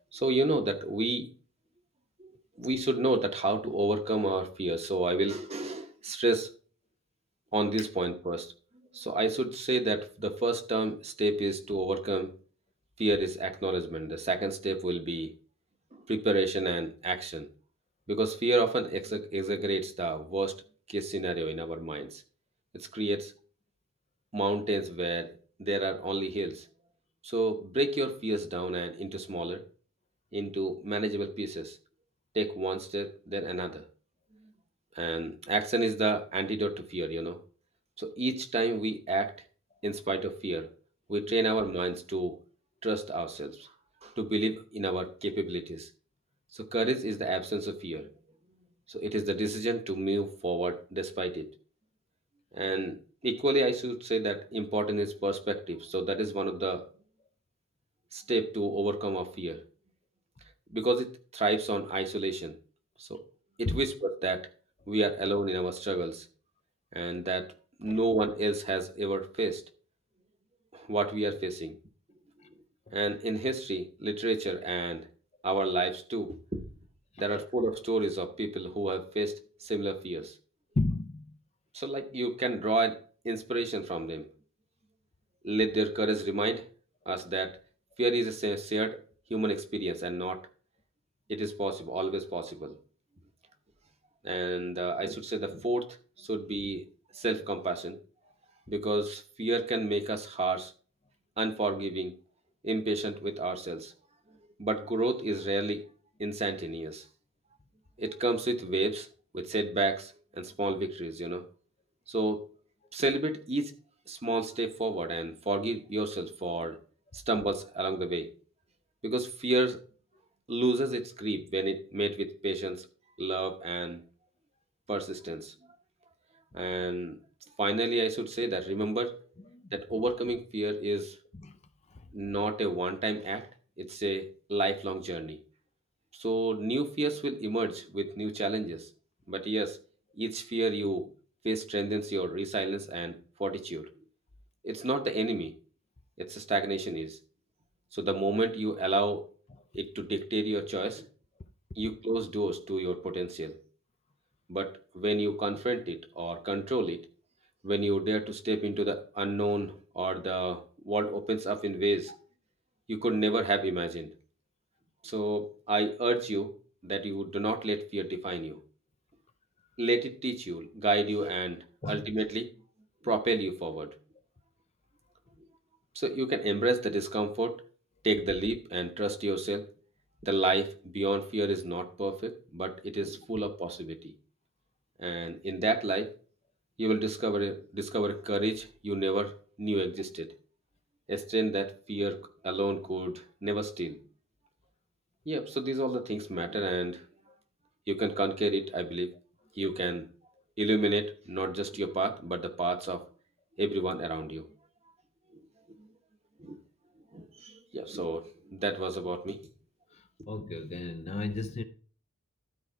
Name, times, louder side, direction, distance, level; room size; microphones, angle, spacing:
voice 1, 0.1-1.3 2.2-2.3 2.6-6.5 7.5-8.5 8.9-12.3 13.0-15.3 16.1-17.5 18.1-20.6 20.9-22.2 22.7-23.3 24.3-25.3 25.6-26.6 27.2-29.7 30.3-31.8 32.3-33.8 34.9-37.4 38.0-39.3 39.8-40.7 41.1-42.4 42.8-43.7 44.0-45.9 46.5-48.1 48.9-51.5 52.5-53.0 53.2-56.9 58.1-59.6 60.7-62.5 63.0-63.2 63.6-64.5 64.9-66.2 66.9-67.5 67.8-69.6 70.7-71.7 72.9-75.1 75.4-76.7 77.2-80.3 81.7-83.0 83.2-84.3 85.4-86.7 87.1-87.6 88.0-89.0 89.3-90.4 91.3-92.8 94.2-95.9 96.2-96.8 97.1-98.0 98.7-100.7 101.4-102.1 102.6-103.9 104.6-105.8 106.2-107.0 108.0-109.1 109.3-111.4 112.1-112.5 112.9-113.7 114.1-116.8 117.1-118.3 119.0-119.8 120.5-122.9 123.2-124.0 124.9-125.5 126.5-127.2 127.6-129.2 129.7-131.2 132.1-133.5 133.8-135.4 136.2-138.9 139.3-139.8 140.2-141.1 141.4-143.9 144.6-145.5 146.2-147.2 147.9-149.3 149.7-151.1 151.8-153.6 154.5-157.0 157.6-162.1 162.9-164.1 165.0-166.5 166.8-168.6 169.8-172.5 173.0-173.9 175.9-177.6 178.0-179.7 180.2-184.0 185.0-186.1 186.8-189.3 189.6-190.3 191.1-194.0 195.3-197.1 197.9-199.1 199.6-200.1 200.6-203.0 203.6-204.4 206.4-206.6 207.1-208.2 208.5-209.4, right 2 dB, 30° right, 1.0 m, -30 dB
voice 2, 80.8-81.3 129.5-129.8 131.4-131.6 131.9-132.0 171.8-172.1 209.9-211.6, left 2 dB, 30° left, 0.5 m, -34 dB
12.5 x 4.8 x 4.6 m
head